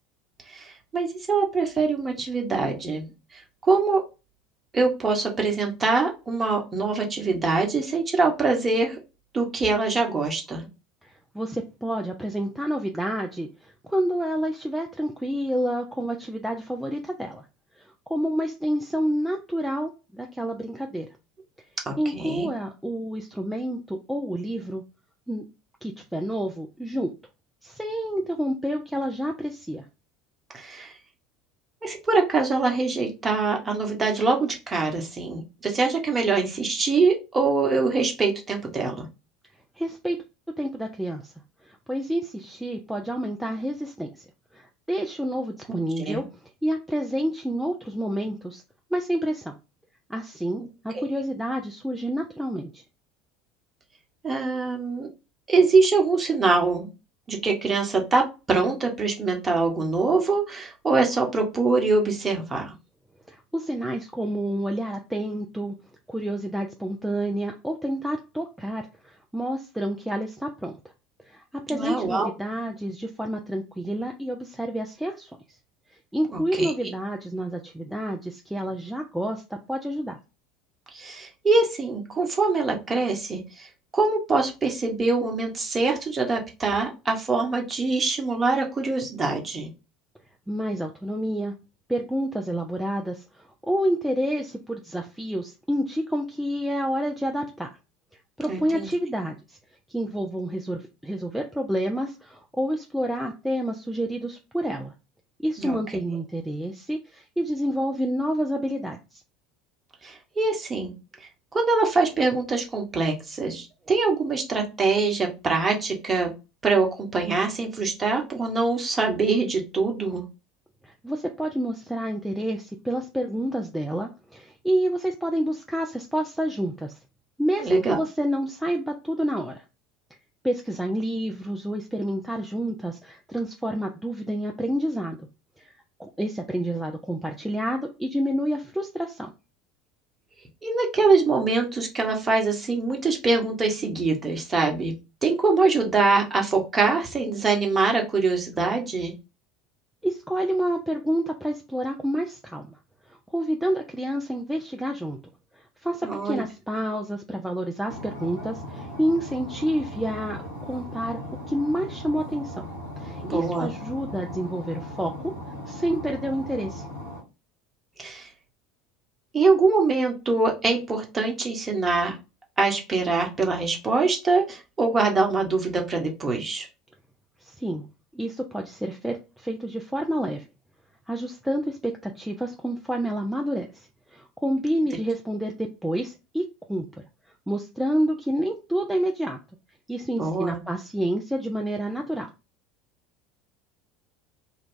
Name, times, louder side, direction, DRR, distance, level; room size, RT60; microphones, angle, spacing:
voice 1, 0.5-3.1 3.6-4.0 4.7-9.0 9.3-10.7 21.9-22.5 30.5-30.9 31.8-39.1 46.0-46.2 54.2-55.1 55.5-56.9 57.3-58.2 58.5-62.7 71.7-72.3 76.3-76.7 80.9-83.7 83.9-89.7 98.4-98.9 105.6-105.8 110.0-110.9 111.5-116.3 116.6-120.2 127.6-128.0 140.6-144.9 145.2-149.1 156.0-156.4 163.2-163.8 168.0-168.3 169.3-172.2 172.6-176.7 190.2-190.6, right 3 dB, 25° right, 1 dB, 1.0 m, -24 dB
voice 2, 11.0-17.4 17.8-21.1 22.0-24.8 25.3-25.4 25.8-27.1 27.6-29.8 39.8-40.2 40.6-41.3 41.6-44.2 44.5-46.3 46.6-48.6 48.9-49.5 50.1-52.8 63.3-65.7 66.1-70.7 71.3-75.3 76.1-80.2 90.5-91.5 91.9-97.7 98.4-99.6 99.9-104.9 105.4-109.2 120.8-126.9 127.4-129.6 130.4-135.2 135.6-139.3 150.0-152.6 153.1-155.2 155.8-160.4 160.7-161.2 161.5-162.7 163.0-165.3 165.7-166.9 177.4-177.9 178.1-180.4 181.1-187.0 187.5-189.4 189.9-192.3, equal, 5° right, 2 dB, 0.4 m, -28 dB
sound 1, 157.9-167.2, left 1 dB, 80° left, 1.2 m, -38 dB
2.5 x 2.3 x 3.7 m, 0.28 s
figure-of-eight pair, 70°, 0 cm